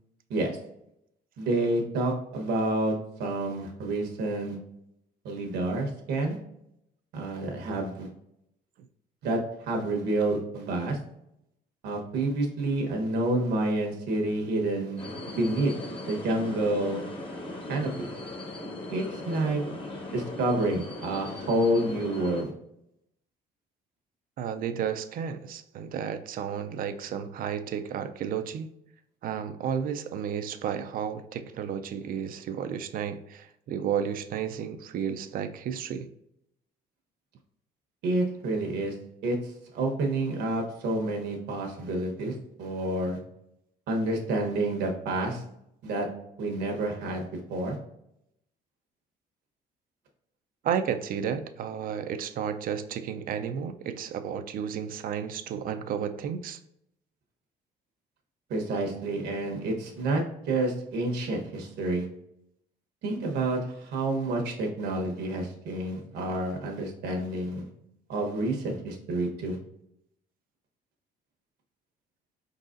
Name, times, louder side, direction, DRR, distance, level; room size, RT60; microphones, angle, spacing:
voice 1, 1.4-2.9 3.2-4.6 5.2-6.4 7.1-8.1 9.2-11.0 11.8-15.7 16.1-17.0 17.7-18.1 18.9-19.6 20.1-22.5 38.0-38.9 39.2-43.2 43.9-45.4 45.8-46.1 46.4-47.8 58.5-62.1 63.0-67.7 68.1-69.6, right 2 dB, 75° right, 1 dB, 1.1 m, -29 dB
sound 1, 15.0-22.4, left 2 dB, 30° left, 1.0 m, -38 dB
voice 2, 24.4-28.7 29.2-36.1 50.6-56.6, right 8 dB, 55° right, 10 dB, 0.4 m, -32 dB
4.7 x 4.0 x 2.5 m, 0.80 s
cardioid pair, 110°, 17 cm